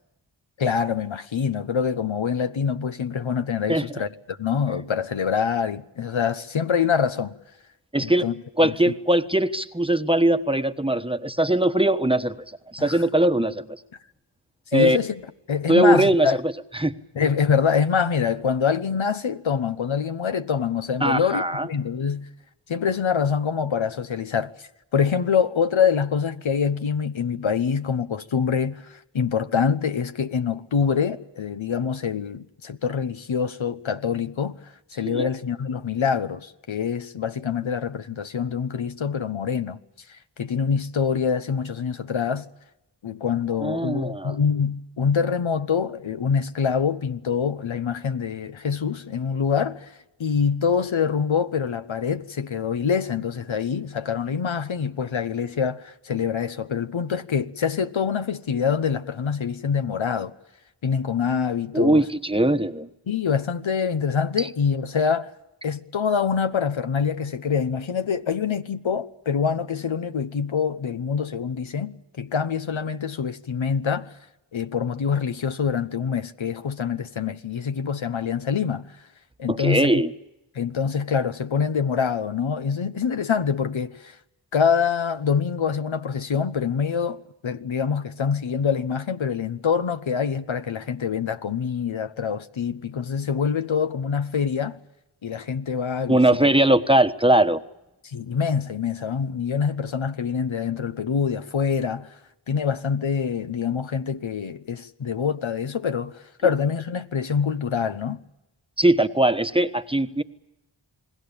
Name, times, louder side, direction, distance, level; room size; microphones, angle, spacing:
voice 1, 0.6-7.3 8.0-8.3 8.6-8.9 12.8-13.0 14.7-15.1 15.5-16.4 17.1-22.3 22.7-34.6 34.9-39.8 40.4-42.5 43.0-60.3 60.8-62.1 63.1-65.3 65.6-74.1 74.5-78.8 79.4-80.0 80.5-84.2 84.5-94.8 95.2-96.2 98.0-102.2 102.5-106.1 106.4-108.2, left 6 dB, 75° left, 1.2 m, -25 dB
voice 2, 3.7-4.0 7.9-8.2 8.6-13.8 14.7-15.0 15.7-16.9 21.0-21.7 35.0-35.3 43.6-44.4 61.7-62.9 64.4-64.5 79.5-80.1 96.1-97.6 108.8-110.2, right 1 dB, 10° right, 1.2 m, -21 dB
29.0 x 20.0 x 7.1 m
cardioid pair, 40°, 47 cm